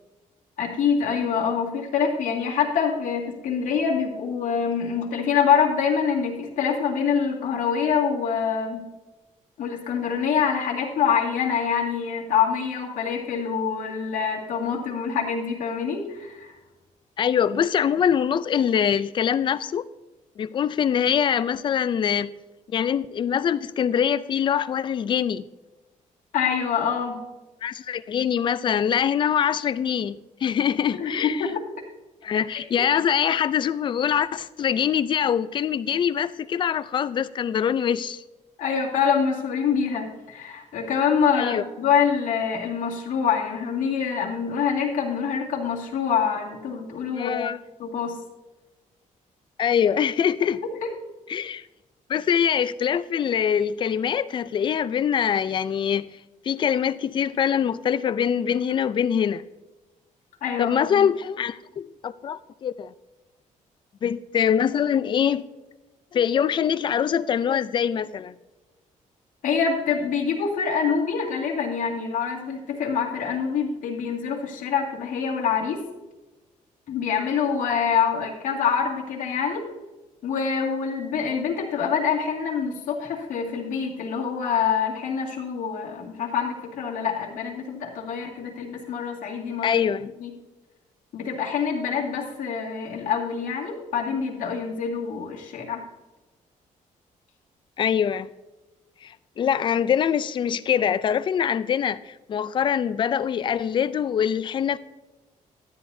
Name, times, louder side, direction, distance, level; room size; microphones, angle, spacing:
voice 1, 0.6-8.9 9.6-16.5 26.3-27.2 30.9-31.5 38.6-47.5 47.8-48.2 50.8-50.9 60.4-61.0 69.4-75.8 76.9-79.6 80.2-89.8 90.2-90.3 91.1-95.8, left 6 dB, 75° left, 2.1 m, -25 dB
voice 2, 17.2-19.8 20.4-22.3 22.7-25.4 27.6-31.5 32.2-38.2 41.4-41.6 47.1-47.6 49.6-50.6 51.3-51.6 52.1-56.1 56.4-59.4 60.6-62.9 64.0-65.5 66.1-68.3 89.6-90.1 97.8-98.3 99.0-104.8, left 8 dB, 35° left, 0.4 m, -24 dB
13.0 x 9.7 x 2.7 m
cardioid pair, 170°, 14 cm